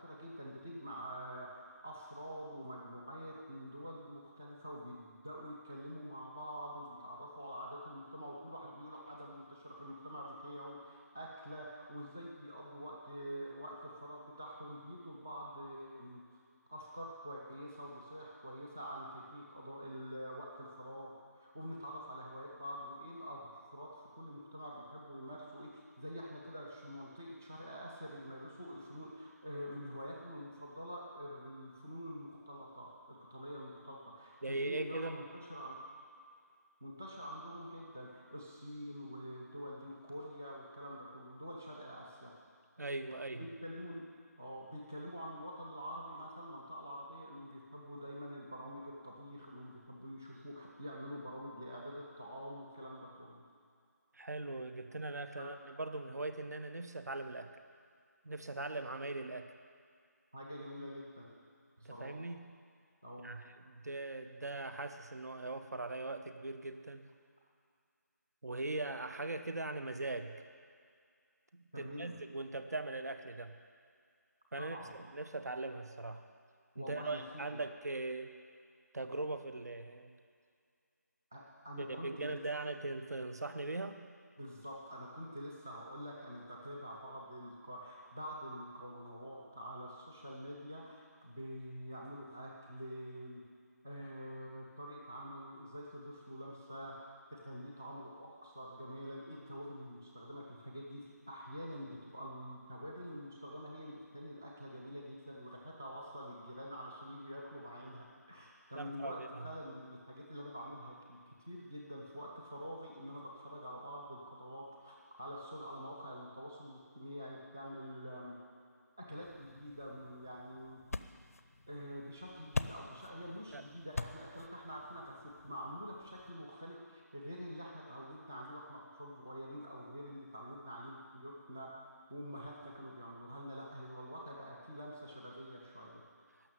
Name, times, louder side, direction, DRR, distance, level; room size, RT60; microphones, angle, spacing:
voice 1, 0.0-16.2 16.7-35.8 36.8-42.3 43.3-44.1 44.4-53.4 55.4-55.5 60.3-61.3 61.8-62.2 63.0-63.3 71.7-72.1 74.6-74.9 76.7-77.6 81.3-82.4 84.4-93.4 93.8-97.0 97.3-118.4 119.0-120.8 121.7-131.7 132.1-136.0, equal, 10° right, -3 dB, 0.4 m, -46 dB
voice 2, 34.4-35.2 42.8-43.4 54.1-57.5 58.2-59.5 61.8-62.5 63.2-67.1 68.4-70.4 71.5-73.5 74.5-76.3 76.8-78.3 78.9-80.1 81.8-84.0 108.7-109.5 123.5-123.6, right 2 dB, 70° right, 8 dB, 1.0 m, -40 dB
sound 1, 119.2-126.3, left 3 dB, 55° left, 0.6 m, -45 dB
12.5 x 6.2 x 9.3 m, 2.2 s
figure-of-eight pair, 175°, 9 cm